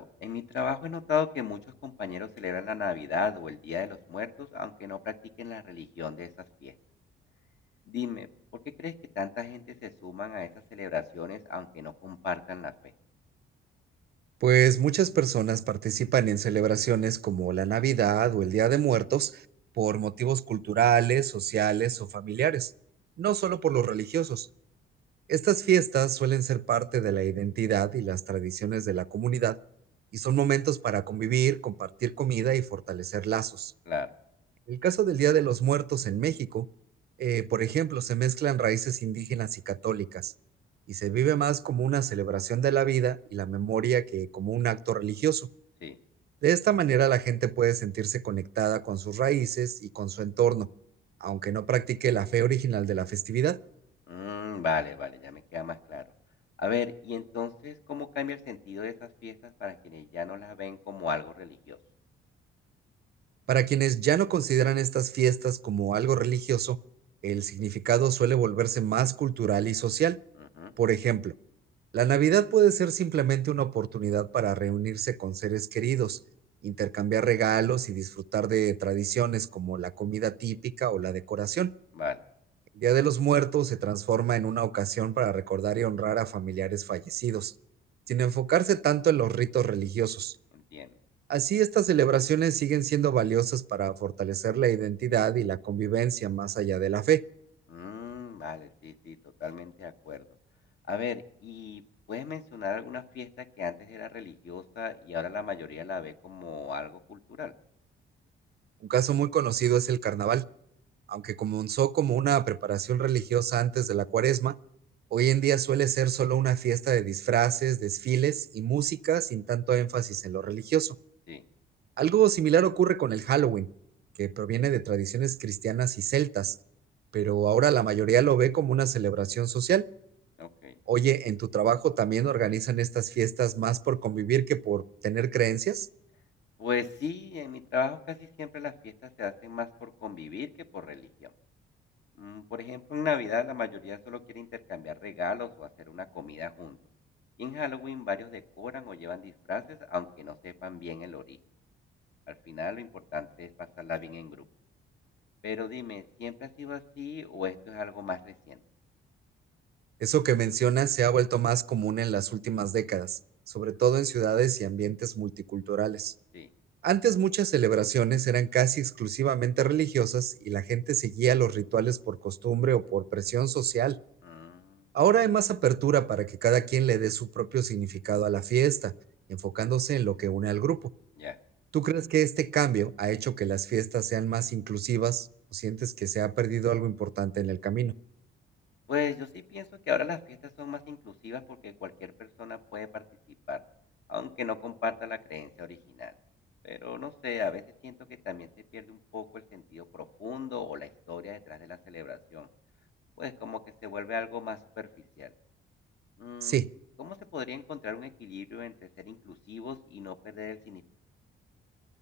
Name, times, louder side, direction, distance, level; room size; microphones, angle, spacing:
voice 1, 0.0-6.7 7.9-8.3 8.7-12.7 33.9-34.1 45.8-46.0 54.1-56.1 56.6-61.8 70.6-70.7 81.9-82.2 90.5-90.9 97.7-100.2 100.9-101.8 102.1-107.5 121.3-121.4 130.4-130.8 136.6-141.3 142.2-146.8 147.4-151.4 152.3-154.4 155.4-158.6 166.3-166.5 174.2-174.8 181.2-181.4 188.9-193.0 193.5-193.6 194.1-196.1 196.6-202.5 203.2-204.9 205.2-205.3 206.2-206.6 207.0-210.8, left 6 dB, 60° left, 1.1 m, -36 dB
voice 2, 14.4-19.4 19.8-22.7 23.2-24.5 25.3-29.6 30.1-33.7 34.7-36.7 37.2-40.3 40.9-45.5 46.4-50.7 51.2-53.6 63.5-66.8 67.2-70.2 70.8-71.3 71.9-76.2 76.6-81.7 82.8-87.5 88.1-90.3 91.3-97.2 108.9-110.4 111.1-114.5 115.1-121.0 122.0-123.7 124.2-126.6 127.1-129.9 130.9-135.9 160.0-163.2 163.5-166.1 166.8-174.0 174.9-178.9 179.3-180.8 181.7-185.3 185.5-187.9 206.4-206.7, right 10 dB, 55° right, 0.5 m, -26 dB
25.0 x 9.2 x 5.6 m
cardioid pair, 90°, 20 cm